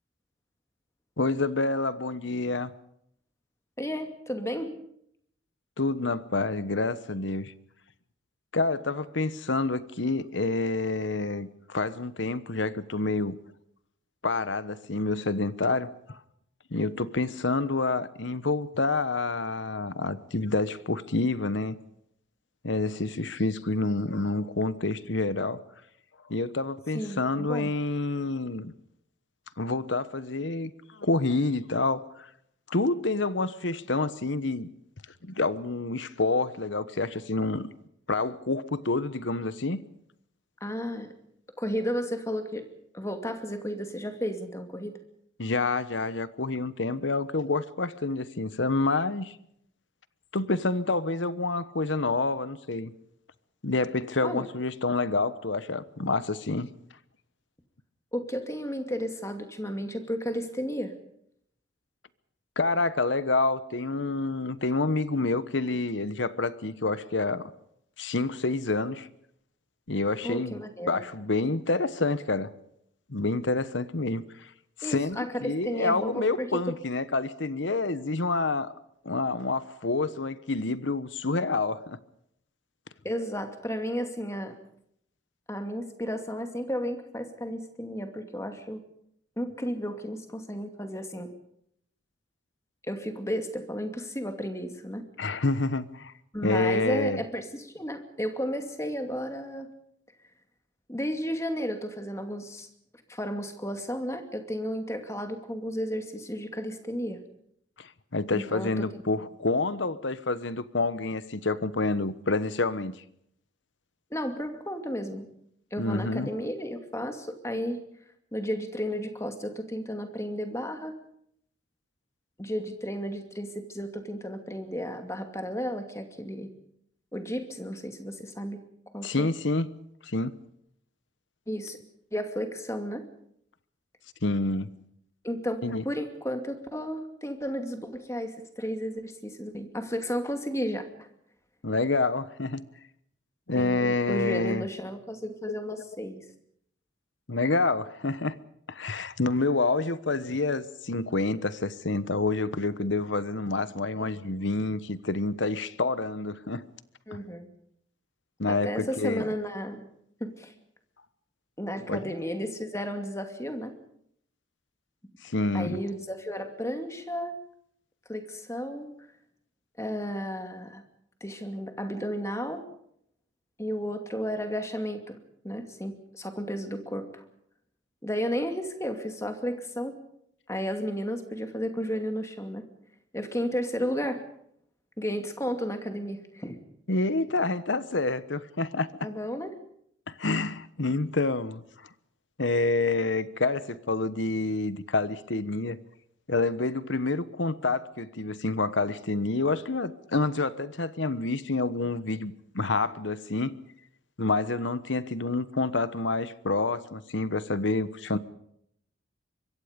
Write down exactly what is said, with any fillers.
Oi, Isabela, bom dia. Oiê, tudo bem? Tudo na paz, graças a Deus. Cara, eu tava pensando aqui, é, faz um tempo já que eu tô meio parado assim, meio sedentário, e eu tô pensando a- em voltar à à atividade esportiva, né? Exercícios físicos num, num contexto geral. E eu tava Sim, é pensando bom. em voltar a fazer corrida e tal. Tu tens alguma sugestão assim de, de algum esporte legal que você acha assim num, para o corpo todo, digamos assim? Ah, corrida você falou que voltar a fazer corrida você já fez, então, corrida? Já, já, já corri um tempo, é algo que eu gosto bastante assim, sabe? Mas tô pensando em talvez alguma coisa nova, não sei. De repente tiver alguma Olha, sugestão legal que tu acha massa assim. o que eu tenho me interessado ultimamente é por calistenia. Caraca, legal. Tem um, tem um amigo meu que ele, ele já pratica, eu acho que há cinco seis anos. E eu Oh, que achei, acho maneiro. bem interessante, cara. Bem interessante mesmo. Isso, a Sendo que é calistenia é algo boa meio porque punk, tu... né? Calistenia exige uma, uma, uma força, um equilíbrio surreal. Exato, pra mim, assim, a, a minha inspiração é sempre alguém que faz calistenia, porque eu acho incrível o que eles conseguem fazer, assim. Eu fico besta, eu falo, é impossível aprender isso, né? Mas é, é É, persistir, né? Eu comecei agora. Desde janeiro eu tô fazendo alguns, fora musculação, né? Eu tenho intercalado com alguns exercícios de calistenia. aí estás Então eu tô fazendo tentando. por conta ou estás fazendo com alguém assim te acompanhando presencialmente? Não, por conta mesmo. Eu vou na Uhum. academia e eu faço. Aí no dia de treino de costas eu tô tentando aprender barra. Dia de treino de tríceps eu tô tentando aprender a barra paralela, que é aquele. O dips, não sei se você sabe qual que Sim, é. sim, sim, Isso. E a flexão, né? sim. Então, por Entendi. enquanto, eu tô tentando desbloquear esses três exercícios aí. A flexão eu consegui já. Legal. É, o joelho no É, chão eu consigo fazer umas seis. legal. No meu auge eu fazia cinquenta, sessenta. Hoje eu creio que eu devo fazer no máximo aí umas vinte, trinta estourando. Uhum. Na Até época essa que. semana na, na Pode. academia eles fizeram um desafio, né? Aí Sim. o desafio era prancha, flexão, ah, deixa eu lembrar, abdominal e o outro era agachamento, né? Sim, só com peso do corpo. Daí eu nem arrisquei, eu fiz só a flexão. Aí as meninas podiam fazer com o joelho no chão, né? Eu fiquei em terceiro lugar. Ganhei desconto na academia. Eita, aí tá certo. Tá bom, né? Então, é, cara, você falou de, de calistenia. Eu lembrei do primeiro contato que eu tive assim com a calistenia. Eu acho que eu- antes eu até já tinha visto em algum vídeo rápido assim, mas eu não tinha tido um contato mais próximo assim para saber funcionar.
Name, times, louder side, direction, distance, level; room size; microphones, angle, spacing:
voice 1, 1.2-2.7 5.8-7.5 8.5-13.4 14.2-16.2 16.7-21.8 22.6-25.6 26.3-28.7 29.6-32.3 32.7-34.7 35.2-37.7 38.1-39.8 45.4-49.4 50.3-52.9 53.6-56.7 62.6-67.5 68.0-69.1 69.9-70.6 70.9-72.5 73.1-74.2 74.8-78.7 79.0-82.0 95.2-96.1 96.4-97.2 107.8-112.9 115.8-116.3 129.0-129.8 130.0-130.3 134.2-134.8 135.6-135.8 141.6-142.7 143.5-144.7 145.5-145.9 147.3-148.3 148.7-156.6 157.1-157.2 158.4-159.2 161.9-162.0 165.2-165.8 186.9-188.9 190.1-191.7 192.4-195.8 196.3-203.5 204.2-208.2, left 3 dB, 85° left, 1.1 m, -28 dB
voice 2, 3.8-4.7 26.9-27.7 40.6-41.1 41.6-42.6 42.9-44.9 54.2-54.5 58.1-60.9 70.2-70.9 74.8-76.5 83.0-84.5 85.5-88.8 89.4-91.3 92.9-95.0 96.3-99.7 100.9-102.7 103.1-107.2 108.3-108.9 114.1-115.3 115.7-117.8 118.3-120.9 122.4-126.5 127.1-128.6 128.9-129.3 131.5-131.8 132.1-133.0 135.2-141.1 143.5-146.2 154.0-154.1 157.1-157.5 158.5-159.9 160.2-160.5 161.6-163.7 165.5-167.4 168.1-168.9 169.8-170.8 171.2-172.6 173.6-175.2 175.4-177.2 178.0-180.0 180.5-182.6 183.1-184.2 185.0-186.6 189.0-189.5, equal, 15° left, 2.4 m, -33 dB
25.0 x 22.5 x 5.3 m
head